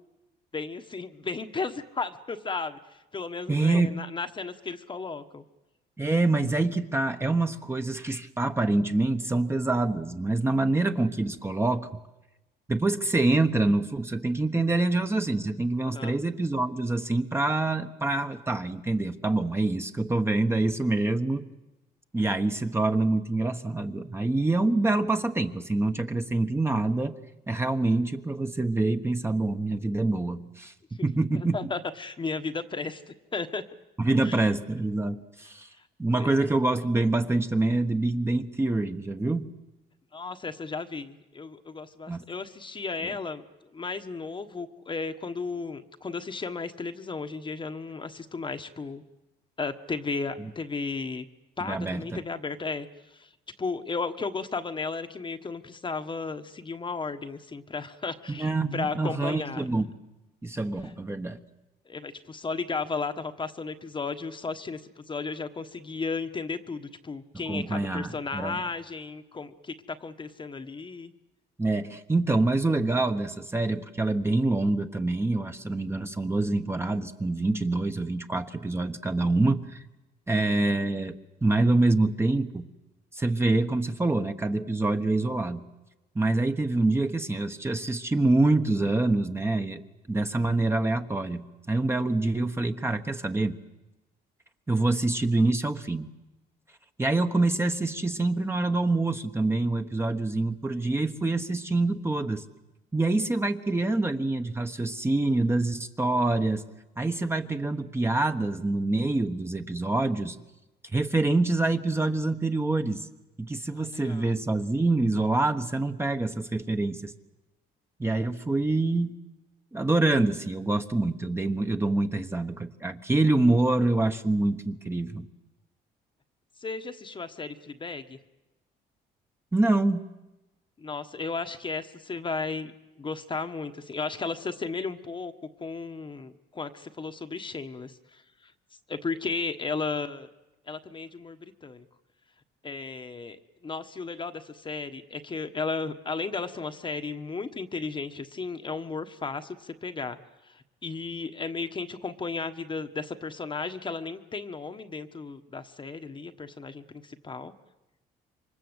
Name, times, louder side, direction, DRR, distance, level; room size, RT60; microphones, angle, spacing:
voice 1, 0.5-5.4 15.9-16.2 31.0-31.1 31.3-33.6 34.2-34.5 36.2-36.3 40.1-43.4 43.7-49.0 49.6-51.3 51.6-53.3 53.6-59.6 61.9-71.1 113.7-114.3 126.6-128.2 130.8-135.3 135.6-138.5 138.9-140.3 140.7-141.8 142.6-150.2 150.4-157.5, left 4 dB, 25° left, 7 dB, 1.3 m, -34 dB
voice 2, 3.5-4.0 6.0-11.9 12.7-21.4 22.1-27.1 27.5-30.7 31.0-31.7 34.0-35.7 36.0-39.5 42.1-42.2 43.0-43.1 50.4-50.5 51.7-52.2 58.4-59.9 60.4-61.4 67.5-68.6 71.6-79.8 80.3-82.7 83.1-85.6 86.1-89.8 90.1-93.6 94.7-96.1 97.0-102.4 102.9-106.6 107.0-110.4 110.9-113.1 113.4-117.1 118.0-119.1 119.7-125.3 129.5-130.0, right 2 dB, 15° right, 6 dB, 1.2 m, -26 dB
27.5 x 23.5 x 8.1 m, 1.0 s
cardioid pair, 100°, 18 cm